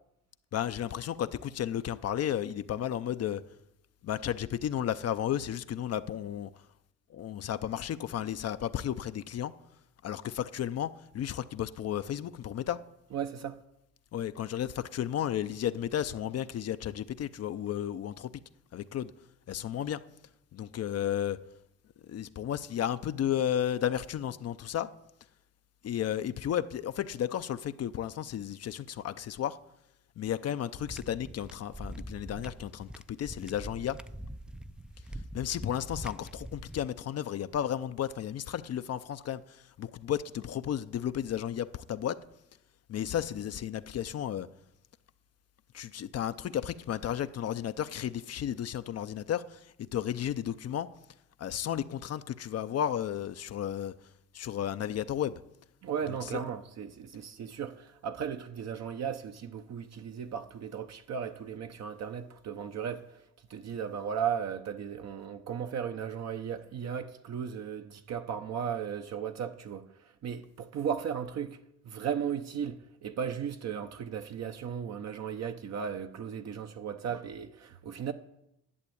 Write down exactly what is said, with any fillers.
Ben, j'ai l'impression quand tu écoutes Yann Lequin parler, euh, il est pas mal en mode euh, ben, ChatGPT, nous on l'a fait avant eux, c'est juste que nous on a, on, on- ça n'a pas marché, quoi. Enfin, les- ça n'a pas pris auprès des clients. Alors que factuellement, lui je crois qu'il bosse pour euh, Facebook, pour Meta. Ouais, c'est ça. Ouais, quand je regarde factuellement, les les I A de Meta elles sont moins bien que les I A de ChatGPT, tu vois, ou, euh, ou Anthropic avec Claude. Elles sont moins bien. Donc euh, pour moi, il y a un peu de, euh, d'amertume dans, dans tout ça. Et, euh, et puis ouais, puis, en fait, je suis d'accord sur le fait que pour l'instant, c'est des utilisations qui sont accessoires. Mais il y a quand même un truc cette année qui est en train, enfin depuis l'année dernière, qui est en train de tout péter, c'est les agents I A. Même si pour l'instant c'est encore trop compliqué à mettre en œuvre, il n'y a pas vraiment de boîte. Enfin, il y a Mistral qui le fait en France quand même. Beaucoup de boîtes qui te proposent de développer des agents I A pour ta boîte. Mais ça, c'est des- c'est une application. euh, tu as un truc après qui peut interagir avec ton ordinateur, créer des fichiers, des dossiers dans ton ordinateur et te rédiger des documents euh, sans les contraintes que tu vas avoir euh, sur, euh, sur euh, un navigateur web. Ouais, non, Donc ça, clairement, c'est c'est- c'est- c'est sûr. Après, le truc des agents I A, c'est aussi beaucoup utilisé par tous les dropshippers et tous les mecs sur Internet pour te vendre du rêve, qui te disent, ah ben voilà, euh, t'as des, on- comment faire une agent I A, I A qui close euh, dix k par mois euh, sur WhatsApp, tu vois. Mais pour pouvoir faire un truc vraiment utile et pas juste euh, un truc d'affiliation ou un agent I A qui va euh, closer des gens sur WhatsApp et au final,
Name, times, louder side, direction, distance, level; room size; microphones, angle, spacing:
voice 1, 0.5-3.4 4.0-6.5 7.1-9.5 10.0-12.8 14.1-18.3 18.7-19.1 19.5-20.0 20.5-21.4 22.1-24.9 25.8-29.6 30.2-34.0 35.3-42.2 42.9-44.5 45.7-50.9 51.4-53.9 54.3-55.4 56.1-56.5, left 10 dB, 55° left, 0.6 m, -33 dB
voice 2, 13.1-13.6 55.8-63.0 63.5-71.6 71.8-78.1, right 7 dB, 60° right, 0.8 m, -36 dB
sound 1, 30.7-36.9, right 1 dB, 5° right, 0.4 m, -44 dB
11.0 x 7.9 x 8.5 m
cardioid pair, 90°, 30 cm